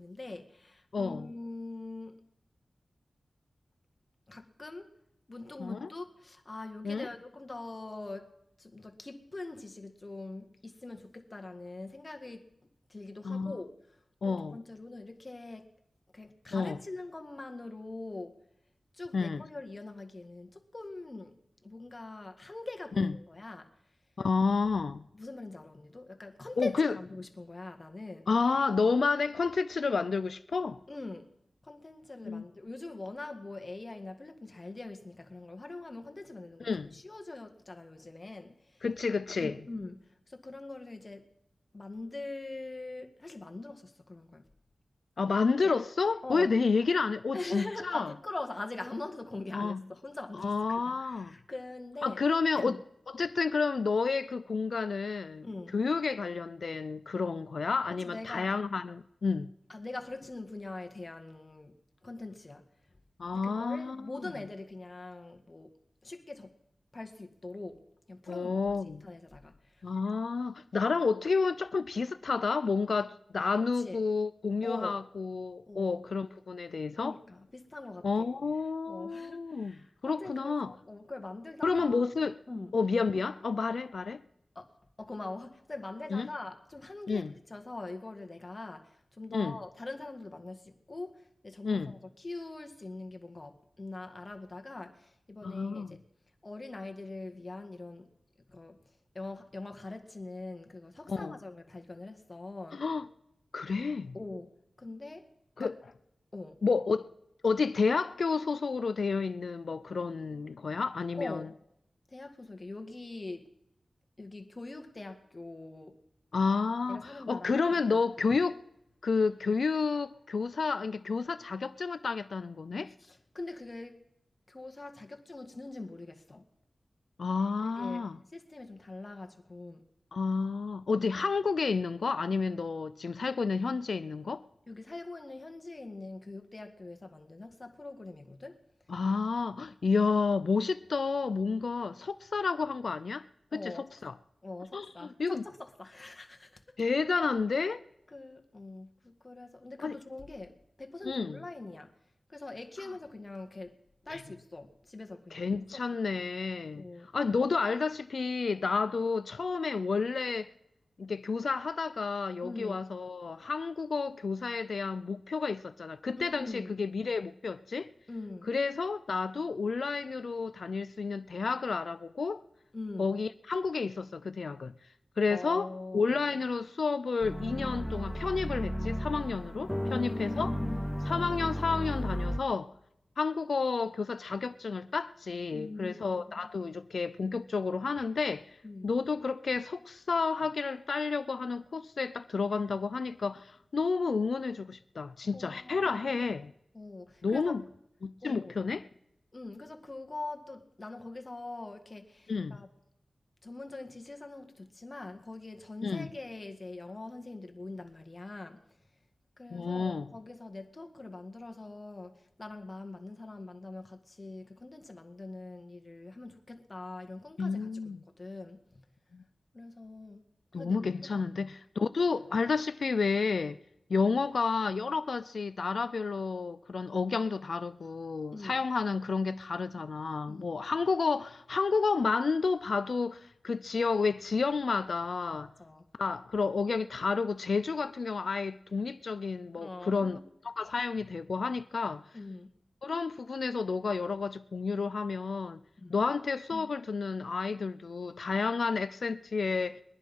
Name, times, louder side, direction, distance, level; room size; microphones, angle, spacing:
voice 1, 0.0-2.3 4.3-5.0 5.3-12.5 12.9-13.8 14.2-15.7 16.1-18.4 18.9-23.7 25.1-28.3 30.9-31.3 31.6-38.8 39.4-41.3 41.7-44.5 45.6-45.7 46.2-46.5 47.3-52.2 52.6-52.8 55.4-55.8 57.9-58.5 59.7-61.8 62.0-62.7 63.3-66.6 66.9-69.8 73.8-74.0 74.6-75.0 75.7-76.0 77.0-78.3 78.9-82.1 82.5-82.7 84.6-84.7 85.0-96.0 96.4-98.1 98.5-98.8 99.1-102.8 104.1-105.3 105.6-105.8 106.3-106.6 111.2-111.6 112.1-113.5 114.2-116.0 116.9-118.0 123.0-124.0 124.5-126.5 127.6-129.8 134.7-138.6 143.5-144.0 144.4-146.8 148.1-151.9 152.3-153.8 154.0-155.8 156.7-157.1 162.4-162.8 166.2-166.8 168.1-168.5 172.7-173.1 175.3-176.2 179.8-181.0 185.5-186.2 188.6-188.9 195.3-196.3 196.7-197.6 198.2-198.6 199.3-202.7 203.4-208.6 209.4-217.7 218.2-218.8 219.5-220.2 220.5-221.3 228.3-228.6 230.3-230.6 235.3-235.9 239.6-240.2 242.1-242.5 245.8-245.9 246.5-246.8, left 2 dB, 45° left, 1.9 m, -43 dB
voice 2, 0.9-1.3 5.6-5.9 6.8-7.1 13.2-13.5 14.2-14.6 16.5-16.8 19.1-19.4 23.0-23.1 24.2-25.1 26.6-26.9 28.3-30.8 32.2-32.4 36.6-36.9 38.8-39.5 45.2-48.1 49.5-49.8 50.4-51.4 52.0-52.8 53.1-55.5 55.7-59.5 63.2-64.3 68.3-69.0 69.8-77.2 78.0-79.7 80.0-80.7 81.6-82.4 82.7-84.2 86.1-86.3 87.1-87.3 89.3-89.6 91.6-91.9 95.4-95.9 101.1-101.3 102.7-103.1 103.5-104.2 105.6-105.7 106.6-107.1 107.4-111.5 116.3-118.6 119.0-122.9 127.2-128.2 130.1-134.5 138.9-143.2 143.6-144.1 144.7-145.4 146.8-147.8 149.8-150.0 151.0-151.4 155.3-156.8 157.1-160.5 161.0-167.9 168.5-172.4 173.0-174.7 175.2-180.5 181.1-182.7 183.2-188.5 188.8-196.5 197.2-197.6 198.0-198.8 202.3-202.6 205.8-206.1 209.5-210.1 217.4-218.0 219.1-219.2 220.5-223.6 223.9-235.5 236.0-240.2 240.4-242.1 242.8-245.6 245.9-249.8, left 4 dB, 80° left, 0.4 m, -30 dB
sound 1, 177.2-182.4, equal, 5° left, 1.0 m, -34 dB
21.0 x 10.5 x 5.4 m
cardioid pair, 45°, 0 cm